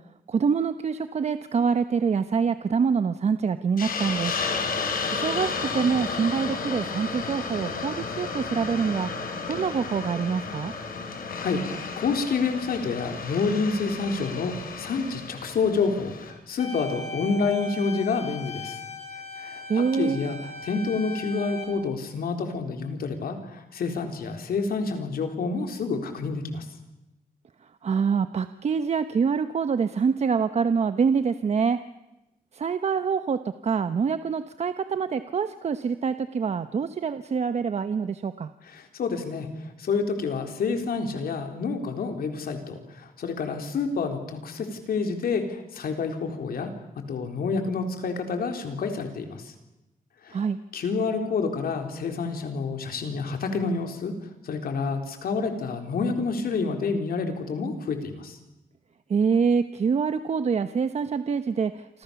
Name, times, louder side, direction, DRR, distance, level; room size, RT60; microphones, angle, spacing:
voice 1, 0.3-4.3 5.1-10.7 19.7-20.2 27.8-31.8 32.5-38.5 50.3-50.6 59.1-62.0, right 6 dB, 45° right, 11 dB, 0.9 m, -25 dB
Hiss, 3.8-16.3, left 4 dB, 75° left, 5.1 m, -32 dB
voice 2, 12.0-18.8 19.4-26.7 38.7-39.5 39.8-46.7 47.1-49.5 50.2-50.4 50.7-54.1 54.4-58.4, left 4 dB, 90° left, 5 dB, 4.1 m, -28 dB
sound 1, 16.6-21.6, left 2 dB, 45° left, 7.7 m, -38 dB
28.0 x 26.5 x 7.1 m, 0.94 s
wide cardioid pair, 160°, 15 cm